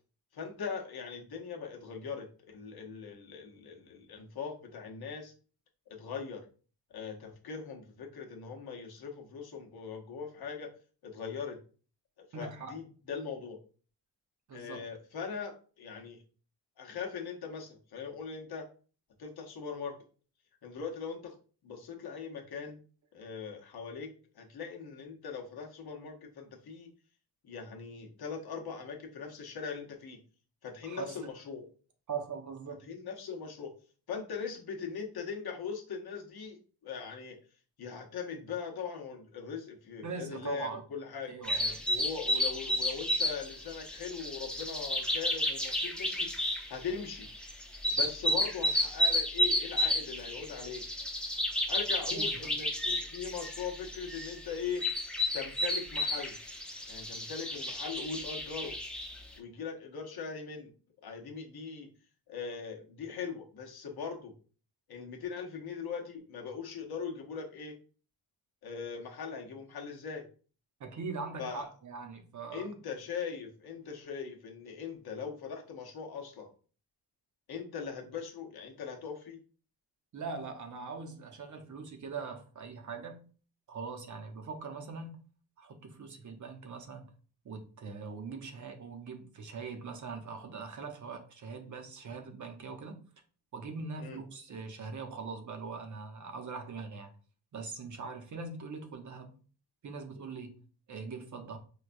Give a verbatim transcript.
فأنت يعني الدنيا بقت اتغيّرت، ال ال ال ال ال الإنفاق بتاع الناس اتغيّر، آآ تفكيرهم في فكرة إن هم يصرفوا فلوسهم ويوجّهوها في حاجة اتغيّرت، عندك حق. فدي ده الموضوع. بالضبط. آآ فأنا يعني أخاف إن أنت مثلًا خلّينا نقول إن أنت هتفتح سوبر ماركت، أنت دلوقتي لو أنت خ بصّيت لأي مكان آآ حواليك، هتلاقي إن أنت لو فتحت سوبر ماركت فأنت في يعني تلات، أربع أماكن في نفس الشارع اللي أنت فيه، فاتحين نفس حصل، المشروع، حصل بالضبط. فاتحين نفس المشروع، فأنت نسبة إن أنت تنجح وسط الناس دي يعني يعتمد بقى طبعًا هو الرزق في بيد رزق الله يعني طبعًا. وكل حاجة، أيوه، أيوه. وهو ولو ولو أنت لسانك حلو وربنا كارم والنصيب مشي، هتمشي، بس برضه هتحقق لك إيه، إيه العائد اللي هيعود عليك؟ أرجع أقول إن في في مشروع فكرة إن أنت إيه، تمتلك محل، يعني تمتلك المحل وتأجره وييجي لك إيجار شهري منه، أهي دي م دي آآ دي حلوة، بس برضه الميتين ألف جنيه دلوقتي ما بقوش يقدروا يجيبوا لك إيه، آآ محل، هيجيبوا محل إزاي؟ أكيد عندك حق يعني ف فأنت شايف أنت شايف إن أنت لو فتحت مشروع أصلًا، أنت اللي هتباشره، يعني أنت اللي هتقف فيه؟ لا، لأ، أنا عاوز أشغّل فلوسي كده في أي حاجة، خلاص يعني بافكّر مثلًا أحُط فلوسي في البنك مثلًا وت وتجيب شها وتجيب في شهايد مثلًا فآخُد أدخّلها في في شهايد بس شهادة بنكية وكده، وأجيب منها إمم. فلوس شهرية وخلاص بقى، اللي هو أنا عاوز أريّح دماغي يعني. بس مش عارف، في ناس بتقول لي ادخل دهب، في ناس بتقول لي آآ جيب فضة.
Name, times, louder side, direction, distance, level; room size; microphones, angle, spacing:
voice 1, 0.3-5.3 5.9-6.4 6.9-10.7 11.0-11.6 12.3-13.6 14.5-16.2 16.8-18.7 19.2-20.0 20.6-21.3 21.6-22.8 23.1-24.1 24.3-26.9 27.4-30.2 30.6-31.7 32.9-33.7 34.1-37.4 37.8-41.3 41.9-46.3 46.7-47.3 47.9-50.8 51.7-54.8 55.3-56.4 56.9-58.7 59.4-60.7 61.0-61.9 62.3-64.3 64.9-67.8 68.6-70.3 71.4-71.7 72.5-76.5 77.5-79.4 94.0-94.2, left 6 dB, 60° left, 0.8 m, -40 dB
voice 2, 12.3-12.7 14.5-14.8 30.8-31.3 32.1-32.9 40.0-40.8 41.3-41.8 52.1-52.3 70.8-72.7 80.1-83.2 83.7-85.2 85.6-87.1 87.4-93.1 93.5-97.1 97.5-99.3 99.8-100.6 100.9-101.6, right 4 dB, 45° right, 0.6 m, -41 dB
sound 1, 41.4-59.2, left 1 dB, ahead, 0.4 m, -32 dB
4.7 x 2.2 x 2.5 m
wide cardioid pair, 125°, 42 cm